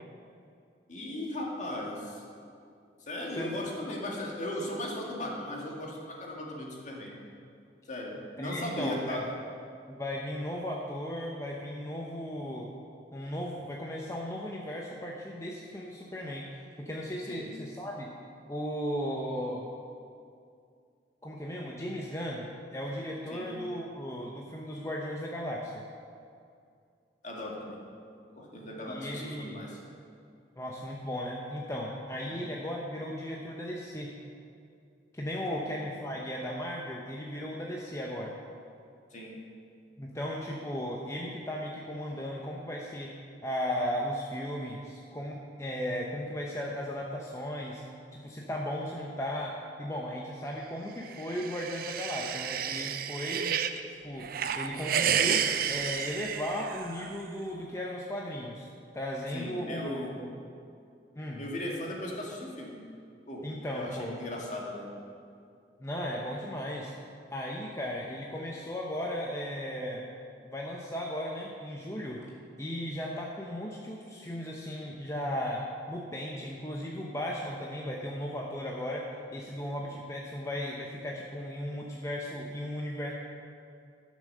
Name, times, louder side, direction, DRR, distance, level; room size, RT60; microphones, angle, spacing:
voice 1, 0.9-2.2 3.1-7.1 7.9-9.2 17.3-17.5 23.3-23.5 27.2-27.8 28.4-29.8 32.2-32.3 35.5-35.6 39.1-39.3 59.3-60.2 61.4-62.8 63.3-63.4 63.7-64.9, left 1 dB, 45° left, -2 dB, 2.0 m, -37 dB
voice 2, 8.4-9.3 9.9-12.7 13.1-18.1 18.5-19.7 21.2-22.5 22.7-25.8 28.9-29.6 30.6-34.1 35.1-38.4 40.0-43.1 43.4-47.8 48.1-53.6 54.0-58.7 58.9-60.3 61.2-61.4 63.4-64.2 65.8-66.9 67.3-70.1 70.4-72.2 72.6-75.6 75.9-79.0 79.3-83.1, equal, 15° left, -2 dB, 0.8 m, -36 dB
sound 1, 51.1-53.8 54.2-57.1, right 8 dB, 55° right, 0.5 m, -31 dB
12.0 x 6.4 x 6.7 m, 2.4 s
head